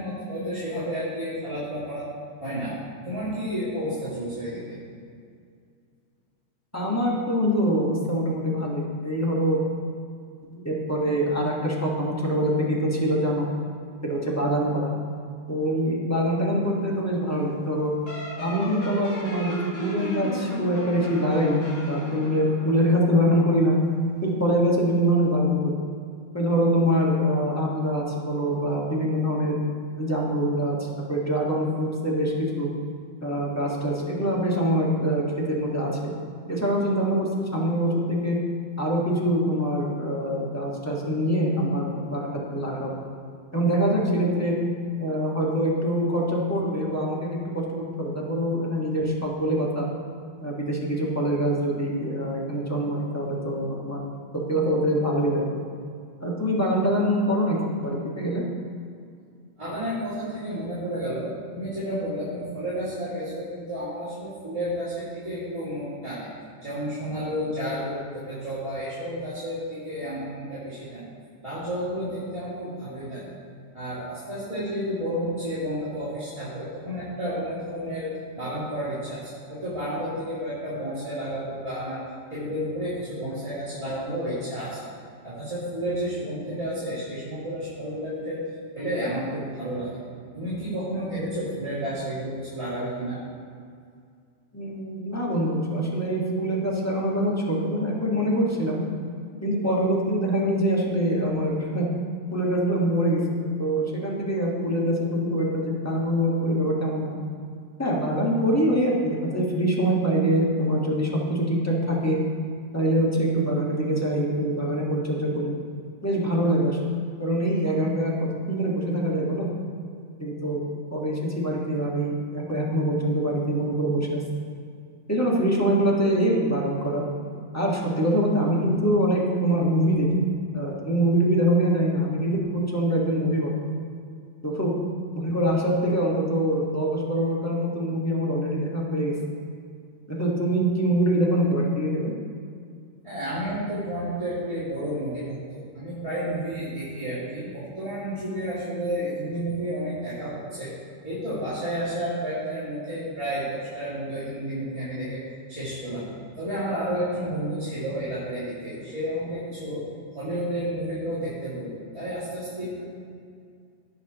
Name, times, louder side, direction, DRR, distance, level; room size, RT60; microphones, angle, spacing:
voice 1, 0.0-2.1 2.4-2.8 3.1-4.6 59.6-66.3 66.6-71.1 71.4-73.2 73.7-82.0 82.3-84.9 85.2-88.4 88.7-90.0 90.4-93.2 96.2-96.3 143.0-150.8 151.0-155.2 155.5-156.1 156.4-159.9 160.1-162.8, equal, 25° right, -13 dB, 2.5 m, -31 dB
voice 2, 6.7-9.6 10.5-13.5 14.0-14.9 15.5-17.9 18.4-19.5 19.8-23.8 24.2-25.8 26.3-29.5 30.0-32.7 33.2-36.1 36.5-38.4 38.8-43.0 43.5-44.6 45.0-49.9 50.4-54.1 54.5-55.6 56.2-58.4 94.5-98.8 99.4-101.9 102.3-107.2 107.8-112.2 112.7-115.6 116.0-116.9 117.2-119.5 120.2-120.6 120.9-124.2 125.1-127.0 127.5-130.1 130.5-133.5 134.4-134.7 135.1-139.1 140.1-142.1, equal, 10° left, -4 dB, 1.5 m, -24 dB
sound 1, 18.1-24.1, left 2 dB, 75° left, 1.7 m, -32 dB
17.0 x 5.8 x 3.0 m, 2.2 s
omnidirectional pair, 1.3 m